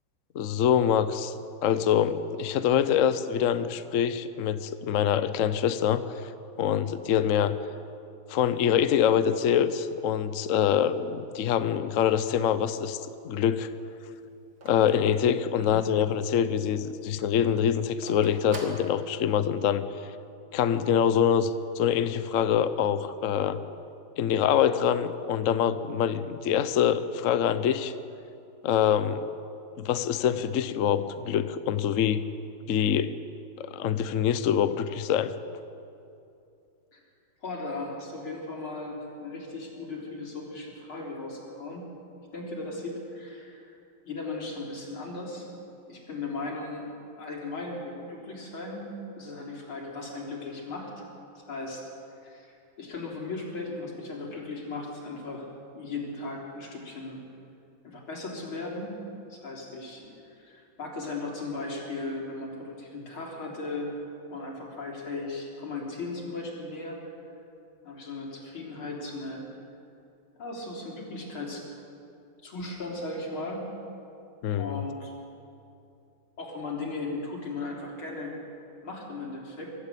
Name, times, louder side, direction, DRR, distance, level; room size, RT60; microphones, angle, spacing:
voice 1, 0.3-1.3 1.6-6.0 6.6-7.6 8.3-13.0 13.2-13.7 14.6-19.9 20.5-21.5 21.8-23.6 24.2-27.9 28.6-29.3 29.8-32.3 32.7-33.2 33.6-35.3 74.4-74.8, left 9 dB, 65° left, 12 dB, 0.8 m, -25 dB
Telephone, 12.6-16.0 16.4-16.5 16.7-19.6, right 1 dB, 70° right, 3.0 m, -44 dB
voice 2, 37.4-41.8 42.3-43.7 44.0-45.5 45.9-46.9 47.2-51.0 51.3-51.8 52.1-55.5 55.7-57.2 57.8-59.0 59.3-63.9 64.3-67.0 67.8-69.4 70.4-71.6 72.4-73.7 74.6-75.1 76.4-79.7, left 3 dB, 85° left, -2 dB, 4.6 m, -37 dB
23.5 x 13.0 x 8.4 m, 2.7 s
omnidirectional pair, 2.2 m